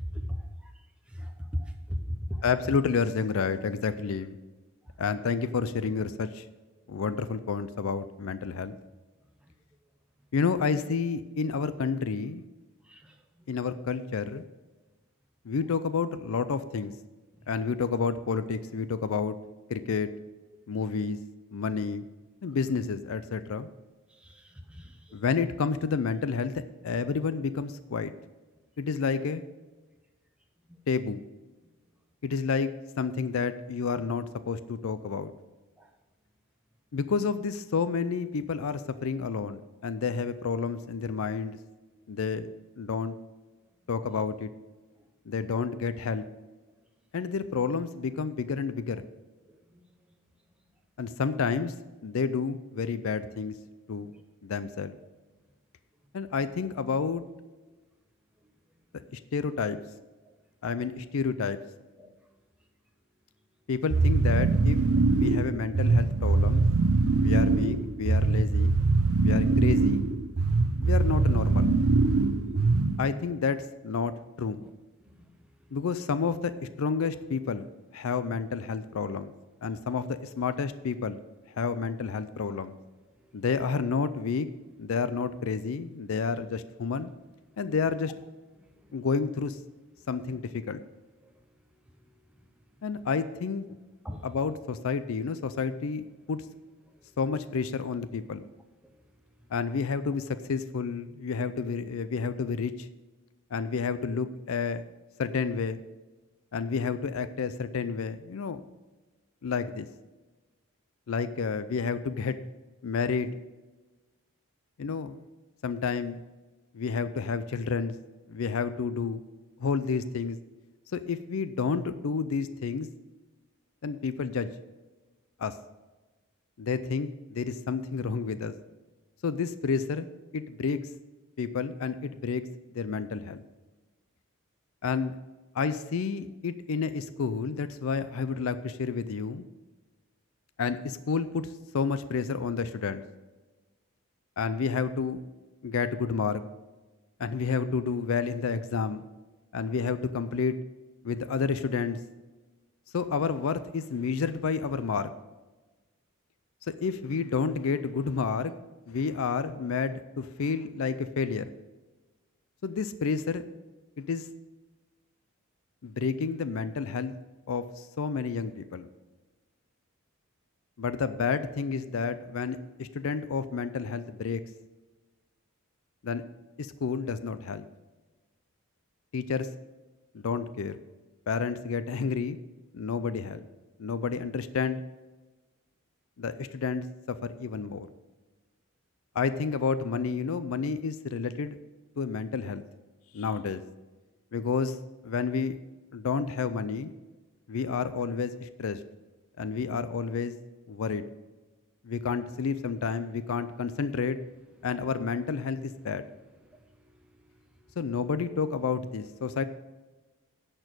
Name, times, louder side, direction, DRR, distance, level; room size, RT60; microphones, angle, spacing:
voice 1, 0.4-0.7 1.1-2.4 12.9-13.1 20.5-20.6 24.2-25.1 30.7-30.8 35.8-35.9 49.7-49.8 62.0-62.1 74.6-74.7 75.2-75.3 94.0-94.2, equal, 5° right, 2 dB, 0.6 m, -37 dB
voice 2, 2.4-4.4 5.0-6.5 6.9-8.8 10.3-12.4 13.5-14.4 15.5-16.9 17.5-19.4 19.7-20.1 20.7-21.2 21.5-22.0 22.4-23.7 25.1-26.5 26.8-28.1 28.8-29.4 30.9-31.2 32.2-32.7 33.0-35.3 36.9-41.6 42.1-42.5 42.8-43.2 43.9-44.5 45.3-46.2 47.1-49.0 51.0-51.7 52.0-53.5 53.9-54.1 54.4-54.9 56.1-57.2 59.1-59.8 60.6-61.6 63.7-64.8 65.1-66.6 67.2-68.8 69.2-70.1 70.8-71.7 73.0-74.6 75.7-76.5 76.8-77.7 77.9-79.3 79.6-81.2 81.5-82.8 83.3-84.5 84.8-87.1 87.6-88.1 88.9-89.6 90.1-90.8 92.8-93.6 94.2-96.4 97.2-98.5 99.5-102.9 103.5-104.9 105.2-105.8 106.5-108.6 109.4-109.9 111.1-112.4 112.8-113.3 114.8-115.2 115.6-116.2 116.7-117.9 118.3-119.2 119.6-120.4 120.9-122.9 123.8-124.5 125.4-125.6 126.6-128.5 129.2-130.1 130.3-130.8 131.4-132.4 132.7-133.4 134.8-135.1 135.5-139.5 140.6-143.0 144.4-145.2 145.6-146.4 147.2-149.1 149.5-150.6 151.0-152.0 152.9-155.1 156.8-158.5 158.9-161.5 162.6-163.4 164.0-164.3 165.8-167.1 167.5-168.9 170.8-174.4 176.0-176.2 176.6-177.7 179.1-179.5 180.1-180.8 181.3-182.4 182.7-183.4 183.8-184.8 186.2-187.9 189.1-191.6 192.0-192.6 193.1-193.6 194.3-195.6 195.9-196.9 197.5-198.8 199.4-200.3 200.7-201.0 201.8-204.2 204.6-206.0 207.8-209.4, left 5 dB, 70° left, 13 dB, 0.4 m, -30 dB
sound 1, 63.9-73.1, right 3 dB, 85° right, 0.6 m, -23 dB
10.5 x 4.5 x 8.0 m, 1.2 s
head